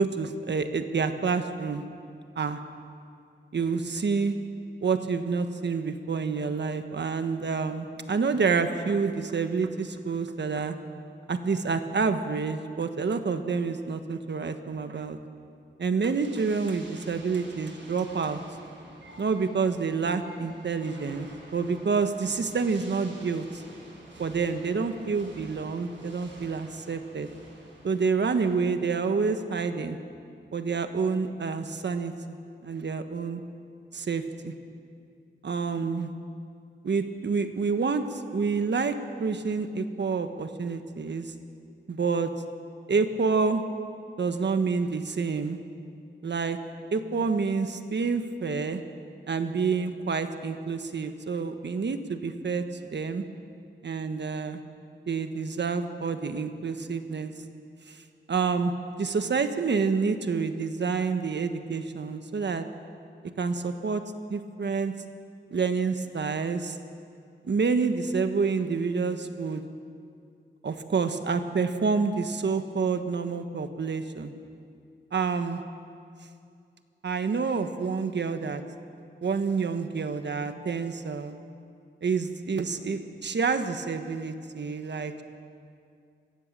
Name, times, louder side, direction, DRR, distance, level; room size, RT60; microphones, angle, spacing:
voice 1, 0.0-1.8 2.4-2.6 3.5-4.3 4.8-10.8 11.3-15.2 15.8-18.4 19.2-23.6 24.2-27.3 27.8-30.0 30.5-32.4 32.6-33.4 33.9-34.5 35.4-36.1 36.8-41.3 41.9-42.3 42.9-43.6 44.2-45.6 46.2-46.6 46.9-48.8 49.3-52.6 52.9-53.2 53.8-54.6 55.1-57.3 57.9-58.0 58.3-58.7 59.0-62.7 63.4-64.0 64.3-64.9 65.5-66.8 67.5-69.6 70.6-74.3 75.1-75.6 77.0-78.6 79.2-81.4 82.0-85.2, right 5 dB, 70° right, 8 dB, 1.3 m, -28 dB
sound 1, 16.2-28.9, right 1 dB, 85° right, 6.6 m, -50 dB
23.5 x 16.0 x 7.5 m, 2.4 s
wide cardioid pair, 110°, 19 cm